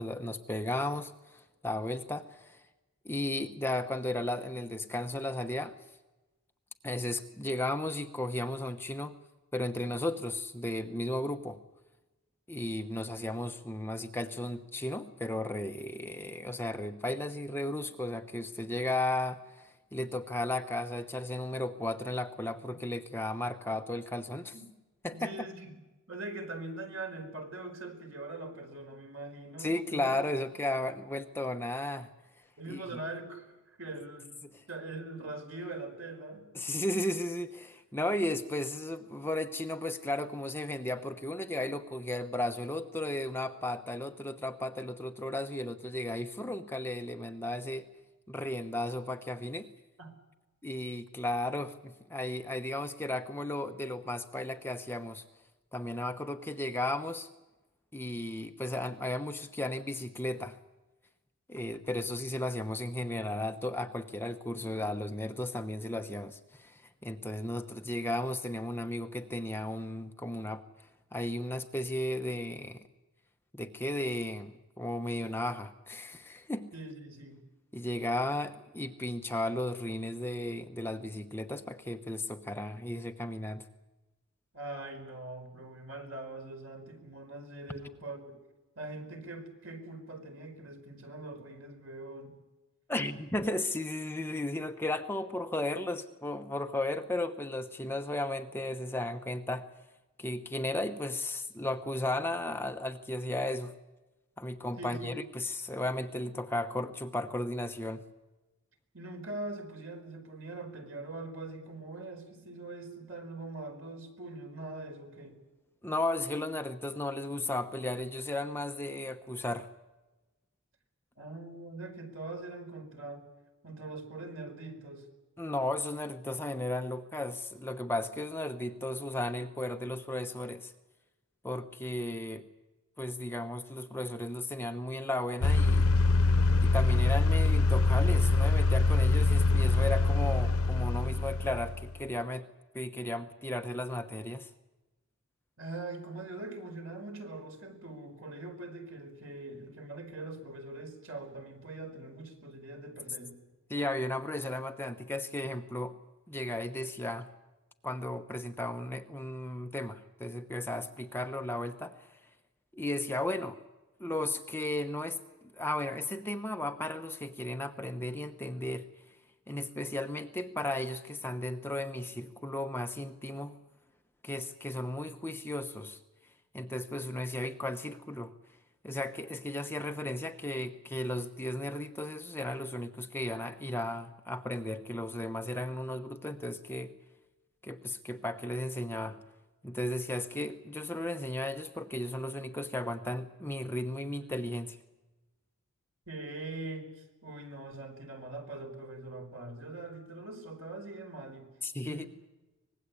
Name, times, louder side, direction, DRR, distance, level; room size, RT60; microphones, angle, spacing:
voice 1, 0.0-2.6 3.0-5.8 6.8-9.2 9.5-11.6 12.5-24.6 25.0-25.5 29.6-32.1 32.7-33.0 34.5-34.6 36.5-47.9 48.3-49.7 50.6-55.2 55.7-57.3 57.9-60.6 61.5-70.6 71.1-72.8 73.5-76.7 77.7-83.6 92.9-99.7 100.2-103.7 104.4-108.0 115.8-119.7 125.4-130.7 131.4-132.5 133.0-135.9 136.6-142.5 142.7-144.5 153.7-156.0 156.3-157.3 157.8-162.1 162.7-163.6 164.0-168.9 169.5-173.6 174.2-176.0 176.5-178.3 178.8-186.9 187.6-189.2 189.6-194.8 201.6-202.1, left 1 dB, 10° left, 6 dB, 0.9 m, -35 dB
voice 2, 25.1-25.7 26.1-30.2 32.6-34.3 34.7-36.5 50.0-50.1 76.7-77.4 84.5-88.4 88.7-92.4 104.8-105.1 108.9-115.4 121.2-123.3 123.6-125.1 145.6-153.4 196.1-201.5 201.8-202.1, right 2 dB, 70° right, 5 dB, 5.0 m, -42 dB
sound 1, 135.4-142.0, left 3 dB, 90° left, 0.8 m, -24 dB
25.0 x 20.0 x 8.4 m, 1.1 s
head